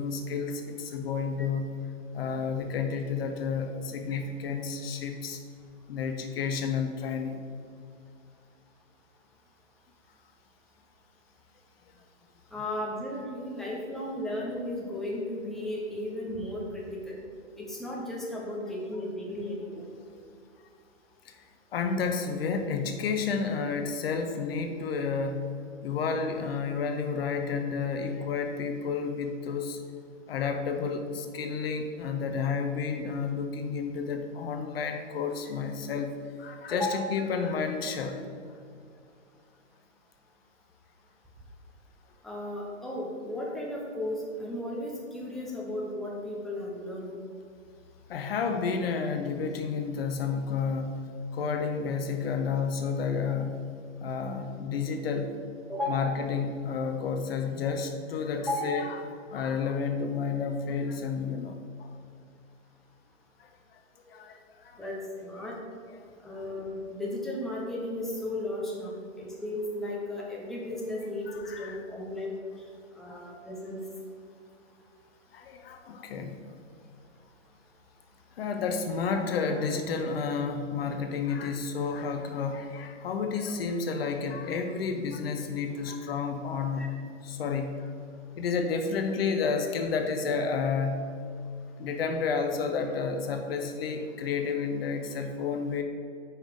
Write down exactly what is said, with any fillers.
skills, it's going to uh, look into that uh, significant shifts in the education and training. Uh, absolutely, lifelong learning is going to be even more critical. It's not just about getting a degree anymore. And that's where education uh, itself need to uh, evaluate, uh, evaluate right and uh, equip people with those adaptable skilling uh, that I have been uh, looking into that online course myself just to keep in mind sharp. Uh, oh, what kind of course? I'm always curious about what people are learning. I have been uh, debating in the some uh, coding basic and also the uh, uh, digital marketing uh, courses just to that say are relevant to minor fields and you know. That's smart. Um, digital marketing is so large now. It seems like uh, every business needs its own online uh, presence. Okay. Uh, that smart uh, digital uh, marketing it is so how, how how it is seems like an every business need to strong on sorry it is a definitely the skill that is a uh, determined also that uh, surprisingly creative in the itself own way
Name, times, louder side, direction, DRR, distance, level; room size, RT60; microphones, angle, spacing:
voice 1, 0.0-1.8 2.1-5.4 5.9-7.4 21.2-25.6 25.8-29.8 30.3-36.1 36.4-38.2 48.1-53.6 54.0-55.3 55.9-59.0 59.3-61.9 63.4-63.8 64.1-64.8 65.4-65.5 66.3-66.4 71.3-71.8 73.1-73.2 75.3-76.4 78.4-87.9 88.4-91.1 91.8-95.8, left 5 dB, 50° left, 6 dB, 0.8 m, -31 dB
voice 2, 12.5-17.1 17.6-19.9 36.7-37.0 42.2-47.1 55.7-56.1 58.4-58.8 64.8-65.5 66.2-72.4 73.0-73.8 86.8-86.9, left 1 dB, ahead, -4 dB, 0.9 m, -35 dB
8.9 x 5.6 x 3.6 m, 2.3 s
hypercardioid pair, 135°, 38 cm